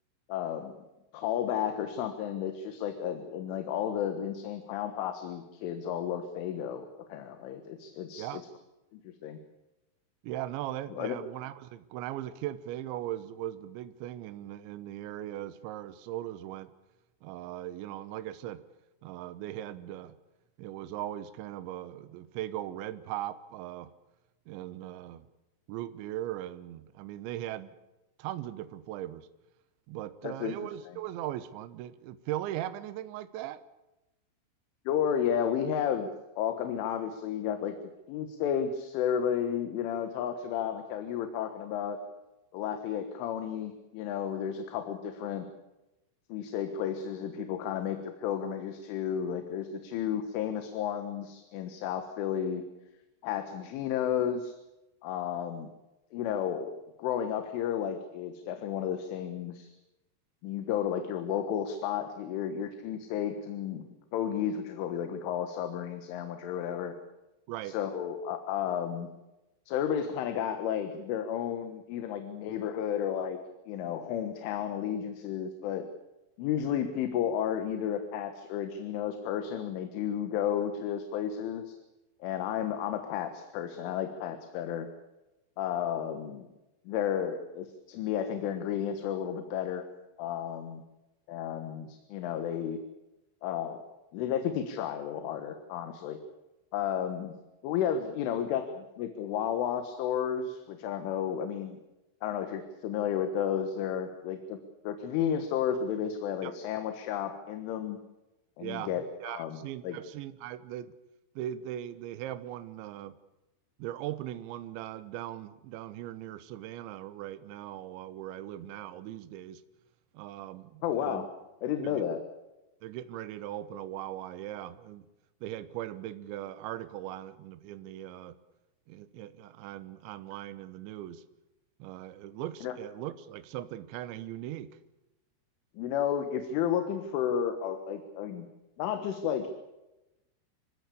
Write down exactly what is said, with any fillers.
uh, callback or something that's just like a, and like all the Insane Clown Posse kids all love Faygo. Apparently, it's it's Yeah. it's interesting. Yeah, no, that But uh, when I was a, when I was a kid, Faygo was was the big thing in the- in the area as far as sodas went. Uh, you know, and like I said, uh, they had uh, it was always kind of a the Faygo Red Pop uh, and uh, root beer, and I mean they had tons of different flavors. But that's uh, it was it interesting. was always fun. Did Philly have anything like that? Sure, yeah, we have all. I mean, obviously, you got like the cheesesteaks that everybody you know talks about, like how you were talking about the Lafayette Coney. You know, there's a couple different cheesesteak places that people kind of make their pilgrimages to. Like, there's the two famous ones in South Philly, Pat's and Geno's. Um, you know, growing up here, like it's definitely one of those things. You go to like your local spot to get your your cheesesteaks and hoagies, which is what we like we call a submarine sandwich or whatever. Right. So, uh, um, so everybody's kind of got like their own, even like neighborhood or like you know hometown allegiances. But usually people are either a Pats or a Geno's person when they do go to those places. And I'm I'm a Pats person. I like Pats better. Um, they're to me, I think their ingredients are a little bit better. Um, and you know they uh, they, I think they try a little harder, honestly. Um, but we have, you know, we've got like the Wawa stores, which I don't know. I mean, I don't know if you're familiar with those. They're like they're, they're convenience stores, but they basically have like a Yep. sandwich shop in them, and you Yeah. get Yeah. I've um, seen like I've seen I they they they they have one. Uh, they're opening one uh, down down here near Savannah right now, uh, where I live now these days. Um, oh and wow, I didn't they're know getting that. they're getting ready to open a Wawa. Yeah, and they had quite a big uh, article on it in the, in the uh, in, in- on online in the news. Uh, it You looks know, it looks like something kind of unique. you know, if you're looking for a, like a, not just like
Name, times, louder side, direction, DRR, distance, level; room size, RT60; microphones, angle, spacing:
voice 1, 0.3-0.7 1.1-8.4 8.9-9.4 10.9-11.2 30.2-30.5 34.9-36.1 36.4-37.8 38.1-42.0 42.5-45.5 46.3-52.6 53.2-54.5 55.0-55.7 56.1-56.7 57.0-59.7 60.4-66.9 67.6-69.1 69.7-73.4 73.7-75.9 76.4-81.8 82.2-84.9 85.6-86.5 86.9-89.8 90.2-90.8 91.3-92.8 93.4-93.8 94.1-96.2 96.7-97.3 97.6-101.8 102.2-104.6 104.8-108.0 108.6-110.0 120.8-121.3 121.6-122.2 132.6-132.7 135.8-138.5 138.8-139.5, left 9 dB, 80° left, 8 dB, 3.9 m, -32 dB
voice 2, 10.2-16.7 17.2-18.6 19.0-20.2 20.6-23.9 24.5-25.3 25.7-27.7 28.2-29.3 29.9-33.6 67.5-67.8 106.4-106.6 108.6-108.9 109.2-110.9 111.4-113.1 113.8-119.6 120.1-121.3 121.8-122.0 122.8-125.0 125.4-128.4 128.9-131.2 131.8-134.8, right 13 dB, 75° right, 13 dB, 3.2 m, -39 dB
26.0 x 17.0 x 8.5 m, 0.97 s
omnidirectional pair, 5.6 m